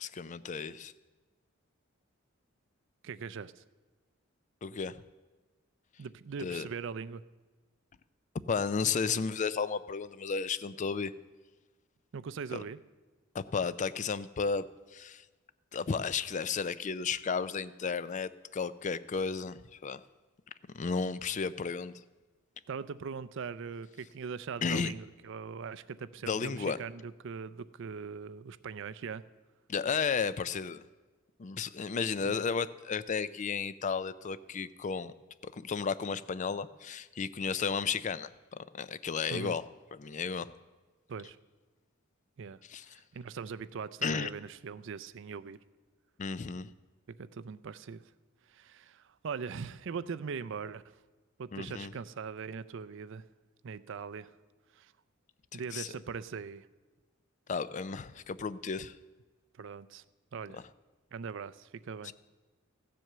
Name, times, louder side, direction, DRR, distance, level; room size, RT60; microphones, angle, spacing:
voice 1, 0.0-0.9 4.6-5.0 6.4-6.7 8.5-11.1 12.5-12.6 13.3-15.2 15.7-20.0 20.7-21.9 24.6-24.9 26.2-26.8 29.7-30.8 31.4-35.1 35.4-39.6 39.9-40.5 42.7-43.0 44.0-44.3 46.2-46.7 51.5-51.9 55.5-55.9 57.5-59.0 60.5-60.6 62.0-62.1, left 5 dB, 35° left, 15 dB, 0.4 m, -33 dB
voice 2, 3.0-3.6 6.0-7.2 12.1-12.8 22.7-29.2 32.2-32.4 39.3-39.6 41.1-41.4 42.4-42.6 42.9-45.6 47.1-48.0 48.5-51.0 51.4-53.2 53.6-54.3 54.7-54.9 55.5-56.7 59.5-60.0 60.3-60.6 61.1-62.1, right 5 dB, 60° right, 15 dB, 0.4 m, -41 dB
14.5 x 7.7 x 6.6 m, 1.3 s
head